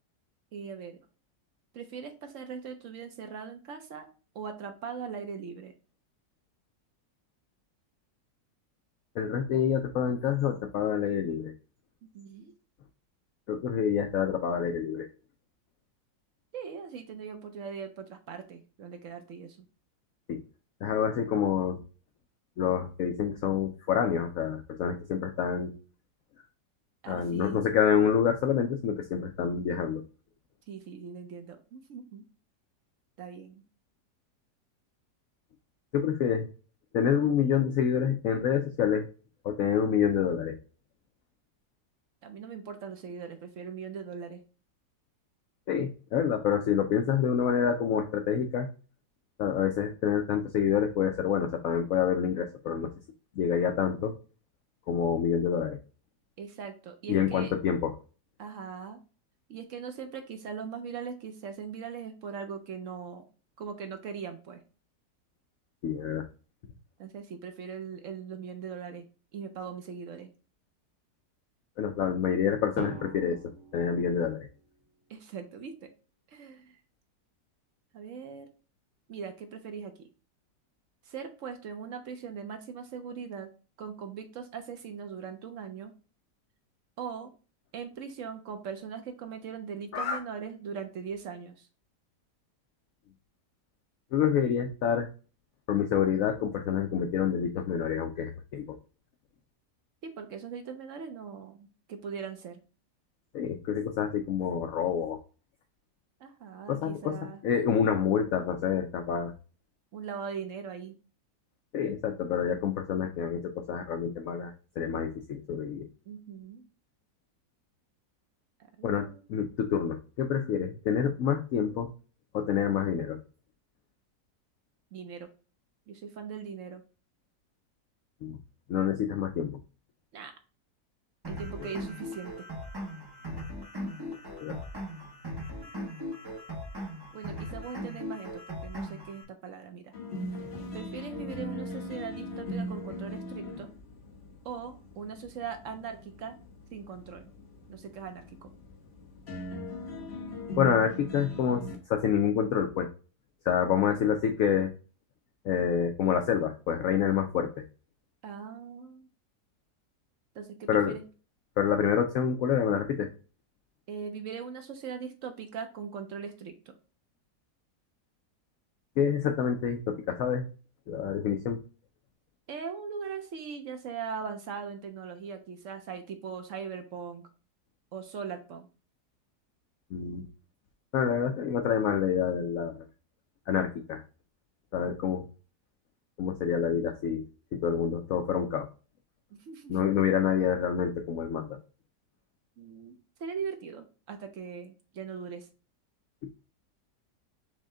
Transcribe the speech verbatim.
Y a ver, ¿prefieres pasar el resto de tu vida encerrado en casa o atrapado al aire libre? El resto de mi vida atrapado en casa o atrapado al aire libre. Ujú. Creo que preferiría estar atrapado al aire libre. Sí, así tendría oportunidad de ir por otras partes, donde quedarte y eso. Sí. Es algo así como los que dicen que son foráneos, o sea, personas que siempre están, ah, no, no Así, se quedan en un lugar solamente, sino que siempre están viajando. sí, sí, sí, lo entiendo. Está bien. ¿Qué prefieres? ¿Tener un millón de seguidores en redes sociales o tener un millón de dólares? A mí no me importan los seguidores, prefiero un millón de dólares. Sí, es verdad, pero si lo piensas de una manera como estratégica, a a veces tener tantos seguidores puede ser bueno, o sea, también puede haber un ingreso, pero no sé si llegaría tanto como un millón de dólares. Exacto. Y ¿Y es en cuánto que, tiempo? ajá. Y es que no siempre quizás los más virales que se hacen virales es por algo que no, como que no querían, pues. Sí, es verdad. Entonces sí, prefiero el, el- los millones de dólares y me pago mis seguidores. Bueno, la mayoría de las personas prefiere eso, tener un millón de dólares. Exacto, ¿viste? A ver. Mira, ¿qué preferís aquí? Ser puesto en una prisión de máxima seguridad con convictos asesinos durante un año o en prisión con personas que cometieron delitos menores durante diez años. Yo preferiría estar por mi seguridad con personas que cometieron delitos menores, aunque es por tiempo. Sí, porque esos delitos menores no, que pudieran ser. Sí, que sí, cosas así como robo, Ajá, cosas, cosas, quizá eh, como una multa, no sé, capaz. un lavado de dinero ahí. Sí, exacto, pero ya con personas que han hecho cosas realmente malas sería más difícil sobrevivir. Ujú. A ver. Bueno, mi- tu turno. ¿Qué prefieres? ¿Tener más tiempo o tener más dinero? Dinero. Yo soy fan del dinero. No necesitas más tiempo. Nah, el tiempo que hay es suficiente. ¿Verdad? Bueno, quizás vos entendés más esto porque no sé qué es esta palabra. Mira, ¿prefieres vivir en una sociedad distópica con control estricto o una sociedad anárquica sin control? No sé qué es anárquico. Bueno, anárquica es como, o sea, sin ningún control, pues. O sea, vamos a decirlo así que, eh, como la selva, pues reina el más fuerte. Ah, entonces, ¿qué Pero, prefieres? pero la primera opción, ¿cuál era? ¿Me la repites? Eh, vivir en una sociedad distópica con control estricto. ¿Qué es exactamente distópica, sabes? La definición. En un lugar así, ya sea avanzado en tecnología, quizás hay tipo cyberpunk o solarpunk. Mm. Bueno, la verdad es que a mí me atrae más la idea de la anárquica. Saber cómo, cómo sería la vida si, si todo el mundo, todo fuera un caos. No, no hubiera nadie realmente como él manda. Mm, Sería divertido hasta que ya no dures.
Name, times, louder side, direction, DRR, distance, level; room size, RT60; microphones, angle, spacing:
voice 1, 0.5-1.0 1.7-4.1 4.3-5.7 12.0-12.5 16.5-19.7 27.0-27.6 30.7-32.2 33.2-33.6 42.2-44.4 56.4-57.5 58.4-59.0 59.5-63.2 63.6-64.6 67.0-69.1 69.3-70.3 75.1-75.9 76.3-76.8 77.9-78.5 79.1-79.9 81.0-83.5 83.8-85.9 87.0-87.3 87.7-91.7 100.0-102.6 106.2-107.4 109.9-110.9 116.1-116.6 118.6-119.2 124.9-125.3 125.9-126.8 130.1-130.3 131.3-132.3 135.6-135.7 137.1-139.9 140.7-143.7 144.4-146.4 146.7-147.3 147.7-148.5 158.2-159.1 160.3-161.0 163.9-166.7 172.5-177.2 177.9-178.7 189.5-189.8 192.6-195.5, right 6 dB, 60° right, 6 dB, 0.8 m, -40 dB
voice 2, 9.2-11.5 13.5-15.1 20.3-20.4 20.8-21.8 22.6-25.7 27.1-30.0 35.9-36.5 36.9-39.1 39.4-40.6 45.7-48.7 49.4-52.9 53.4-54.1 54.9-55.8 57.1-57.9 65.8-66.3 71.8-73.4 73.7-74.5 89.9-90.2 94.1-95.1 95.7-98.8 103.3-105.2 106.7-107.1 107.4-109.3 111.7-115.9 118.8-121.9 122.3-123.2 128.2-128.4 128.7-129.5 134.4-134.6 150.6-151.6 151.9-152.9 153.5-154.7 155.4-157.5 160.7-160.9 161.6-163.1 169.0-170.5 170.9-171.6 179.9-180.3 180.9-182.9 183.5-184.0 184.7-185.2 186.2-187.2 187.5-188.7 189.7-191.6, left 8 dB, 70° left, 5 dB, 0.8 m, -27 dB
Drum, 72.8-74.9, right 3 dB, 80° right, 2.2 m, -43 dB
sound 1, 131.2-139.2, equal, 25° right, 0.6 m, -39 dB
sound 2, 139.9-151.7, left 1 dB, 45° left, 1.2 m, -40 dB
6.1 x 2.2 x 3.6 m, 0.35 s
omnidirectional pair, 1.8 m